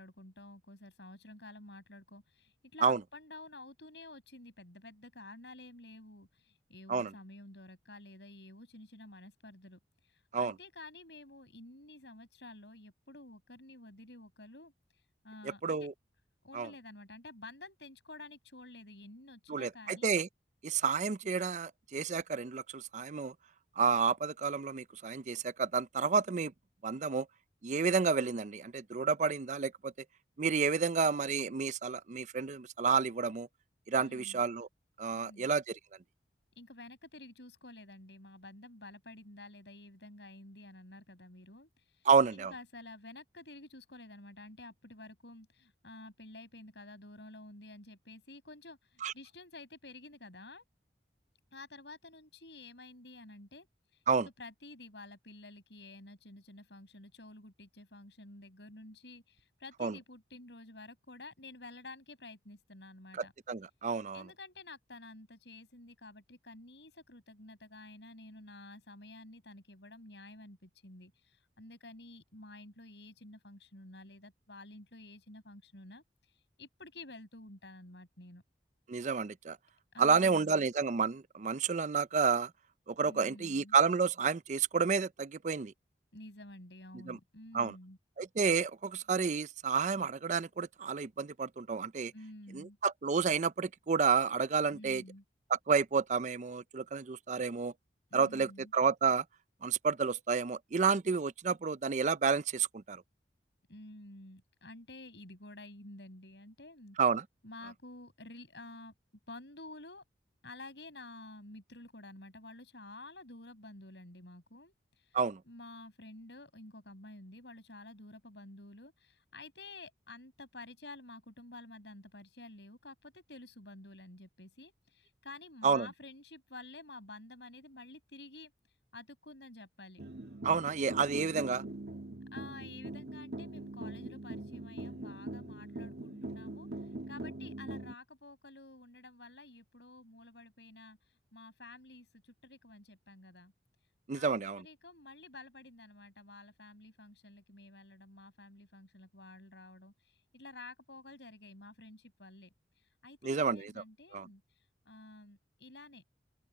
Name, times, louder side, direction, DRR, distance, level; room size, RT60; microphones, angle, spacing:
voice 1, 0.0-15.9 16.4-20.1 34.0-34.4 35.1-35.5 36.6-50.6 51.5-53.7 53.9-63.3 64.1-78.4 79.9-80.7 83.1-83.8 86.1-88.0 92.1-92.8 94.7-95.2 98.1-98.7 103.7-107.0 107.4-108.9 109.3-110.0 110.4-115.2 115.5-130.0 132.3-143.5 144.1-156.1, left 2 dB, 80° left, 5.7 m, -51 dB
voice 2, 15.6-15.9 16.5-16.7 19.5-20.3 20.6-23.3 23.8-26.5 26.8-27.3 27.6-29.9 30.4-33.5 33.9-34.7 35.0-35.8 42.1-42.5 49.0-49.1 54.1-54.3 59.8-60.0 63.2-64.2 78.9-79.6 80.0-82.5 82.9-85.7 86.9-87.2 87.5-87.7 88.2-92.1 92.5-95.0 95.5-97.7 98.1-99.2 99.6-103.0 107.0-107.2 115.1-115.4 125.6-125.9 130.4-131.6 144.1-144.6 153.2-153.6 154.1-154.3, right 5 dB, 45° right, 0.5 m, -30 dB
sound 1, 130.0-137.9, right 2 dB, 65° right, 2.2 m, -43 dB
open air
head